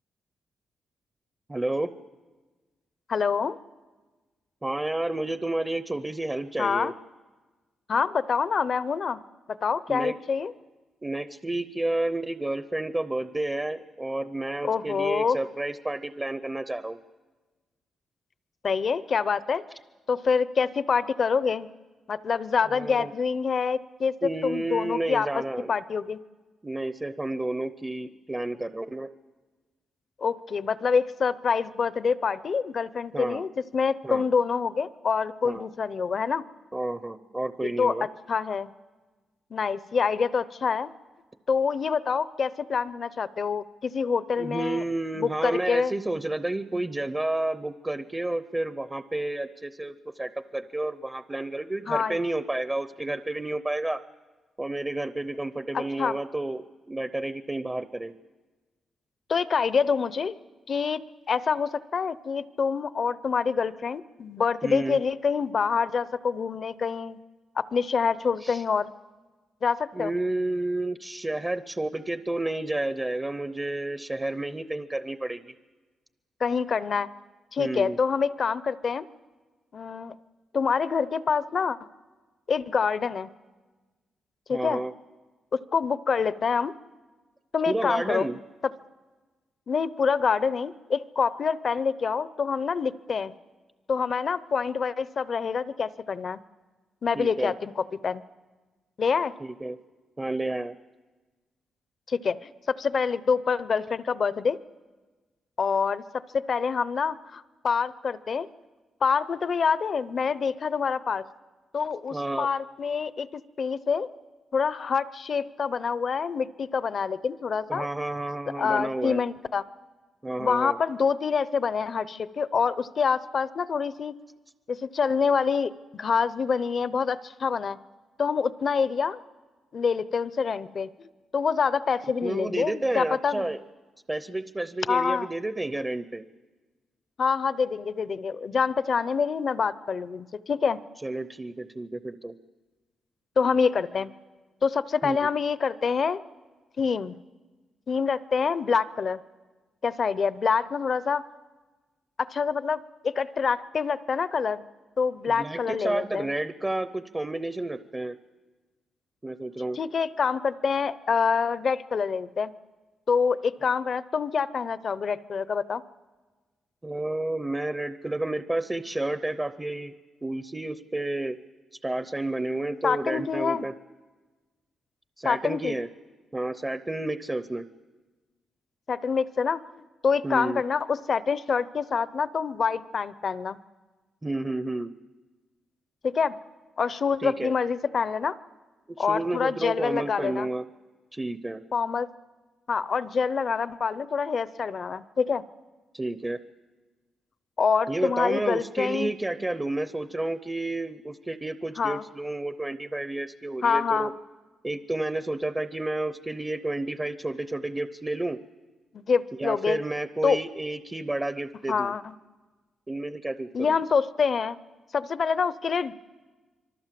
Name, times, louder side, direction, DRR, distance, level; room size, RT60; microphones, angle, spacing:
voice 1, 1.5-1.9 4.6-6.9 9.9-10.2 11.0-17.0 22.7-23.1 24.2-25.7 26.6-29.1 33.1-33.4 34.0-34.3 35.4-35.7 36.7-38.1 44.4-54.0 54.6-58.1 64.6-65.0 68.4-68.6 69.9-75.5 77.6-78.0 84.5-84.9 87.7-88.4 97.1-97.5 99.4-99.8 100.2-100.8 112.1-112.5 117.7-119.2 120.2-120.8 132.2-133.6 134.1-136.2 141.0-142.3 145.0-145.3 155.3-158.2 159.2-159.8 166.8-169.9 170.2-171.4 171.8-173.7 175.2-175.9 176.3-177.6 180.2-180.6 184.2-184.9 187.2-187.5 189.0-190.7 191.1-191.6 195.9-196.4 197.9-204.1 204.6-208.4 209.3-211.9 212.9-213.8, right 2 dB, 15° right, 12 dB, 0.7 m, -30 dB
voice 2, 3.1-3.6 6.6-6.9 7.9-9.2 9.6-10.5 14.6-15.4 18.6-19.6 20.1-21.7 22.1-25.4 25.7-26.2 30.2-36.4 37.6-37.9 38.3-38.7 39.5-40.9 41.5-44.8 45.2-45.9 51.9-52.2 55.7-56.2 59.3-60.3 60.7-61.0 61.3-67.2 67.6-68.9 69.6-70.1 76.4-77.1 77.5-79.1 79.7-80.1 80.5-81.8 82.5-83.3 84.5-84.8 85.5-86.7 87.5-88.3 89.7-93.3 93.9-96.4 97.0-98.2 99.0-99.3 102.1-104.6 105.6-108.5 109.0-111.3 111.7-114.1 114.5-117.9 118.6-119.6 120.4-124.2 124.7-127.8 128.2-129.2 129.7-130.9 131.3-133.4 134.9-135.3 137.2-140.8 143.4-144.1 144.6-146.2 146.8-147.2 147.9-149.2 149.8-151.2 152.2-154.7 155.0-156.3 159.8-162.5 163.1-165.8 172.8-173.7 175.2-175.8 178.9-183.6 186.0-186.3 186.8-188.3 189.0-190.5 191.7-192.1 192.7-195.4 197.6-199.1 201.8-202.0 203.6-204.1 208.9-209.8 210.2-210.4 211.7-212.1 213.5-214.6 214.9-215.9, left 5 dB, 45° left, 16 dB, 0.7 m, -26 dB
26.0 x 23.5 x 7.6 m, 1.3 s
cardioid pair, 130°, 0 cm